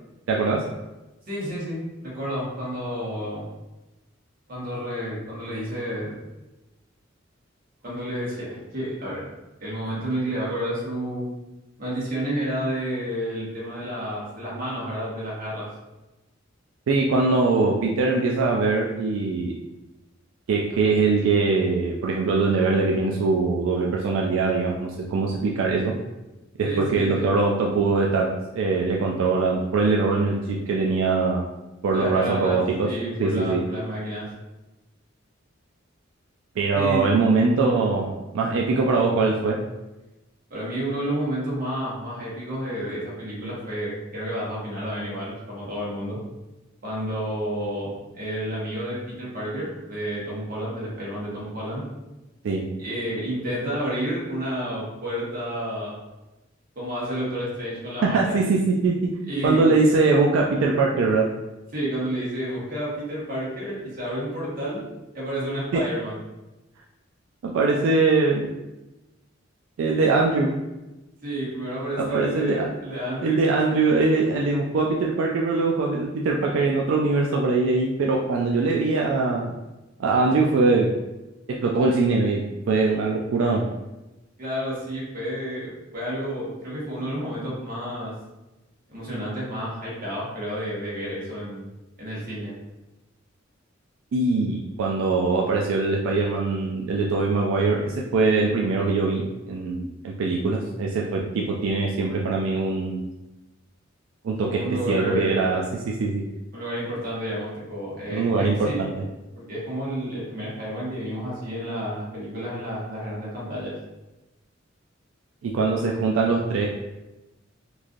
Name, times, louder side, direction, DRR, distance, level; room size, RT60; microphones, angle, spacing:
voice 1, 0.3-0.6 16.9-19.6 20.5-25.9 26.6-31.4 31.8-32.9 33.2-33.6 36.6-39.6 52.4-52.6 58.0-59.1 59.4-61.3 65.7-65.8 67.4-68.5 69.8-70.5 72.0-72.7 73.2-79.5 80.0-80.9 81.5-83.6 94.1-103.0 104.2-106.2 108.1-108.9 115.4-116.7, right 3 dB, 85° right, -1 dB, 0.3 m, -22 dB
voice 2, 1.3-3.5 4.5-6.2 7.8-9.2 9.6-11.3 11.8-15.7 26.6-27.3 31.9-32.6 32.8-34.3 36.7-37.1 40.5-46.2 46.8-51.8 52.8-56.0 56.7-58.4 59.3-59.7 61.7-64.8 65.1-66.2 71.2-73.4 84.4-88.1 88.9-91.7 92.0-92.5 104.5-105.5 106.5-108.8 109.4-113.7, equal, 45° right, -7 dB, 1.2 m, -30 dB
3.1 x 2.5 x 2.4 m, 1.0 s
head